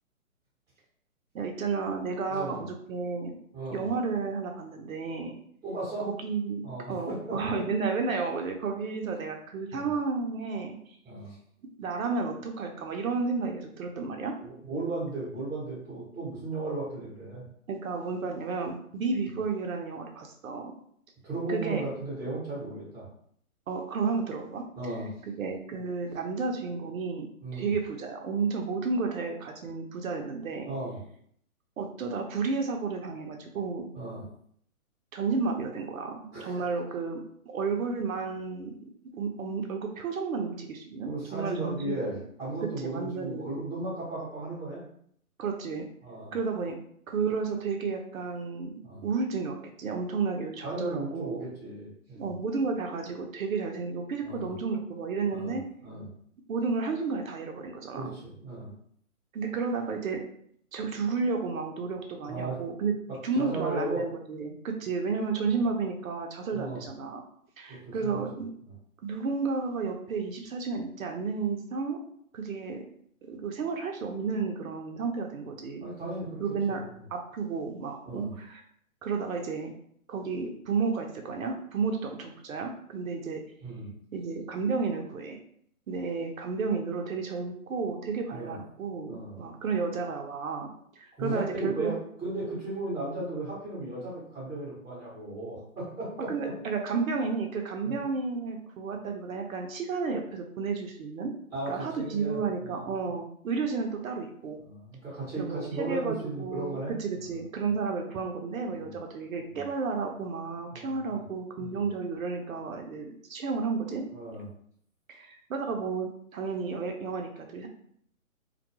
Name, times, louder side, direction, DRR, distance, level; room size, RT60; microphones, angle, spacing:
voice 1, 1.3-3.3 3.7-5.3 6.0-10.8 11.8-14.3 17.7-20.7 21.5-21.9 23.7-24.6 25.4-30.7 31.8-33.9 35.1-37.2 37.5-38.7 39.1-42.2 42.8-43.5 45.4-45.9 46.3-46.8 47.1-48.7 49.0-51.4 52.1-55.6 56.5-58.0 59.3-60.2 60.7-62.9 63.2-67.2 67.6-68.5 69.0-72.0 72.3-72.8 73.3-75.8 76.4-76.8 77.1-78.6 79.0-79.7 80.1-83.4 84.1-85.4 85.9-90.7 91.0-92.0 96.3-101.3 101.7-104.6 105.4-114.0 115.1-117.7, right 4 dB, 70° right, 3 dB, 0.6 m, -32 dB
voice 2, 2.3-2.6 3.5-3.9 5.6-6.1 6.6-7.6 9.7-9.9 11.0-11.4 14.4-17.4 21.2-23.1 24.7-25.1 27.4-27.7 30.7-31.0 33.9-34.3 36.3-36.6 41.0-44.8 46.0-46.3 48.8-49.1 50.6-52.3 54.2-54.5 55.3-56.1 57.9-58.7 62.3-62.6 63.4-64.0 66.5-66.8 67.7-68.2 75.8-76.4 76.7-76.8 78.0-78.3 83.6-83.9 88.3-88.6 89.1-89.4 91.2-96.3 97.8-97.9 101.5-102.8 104.6-106.9 107.2-107.4 108.8-108.9 109.4-109.6 110.7-111.2 111.6-111.9 114.1-114.4, right 2 dB, 5° right, -8 dB, 0.8 m, -36 dB
2.2 x 2.2 x 2.8 m, 0.64 s
hypercardioid pair, 150°, 43 cm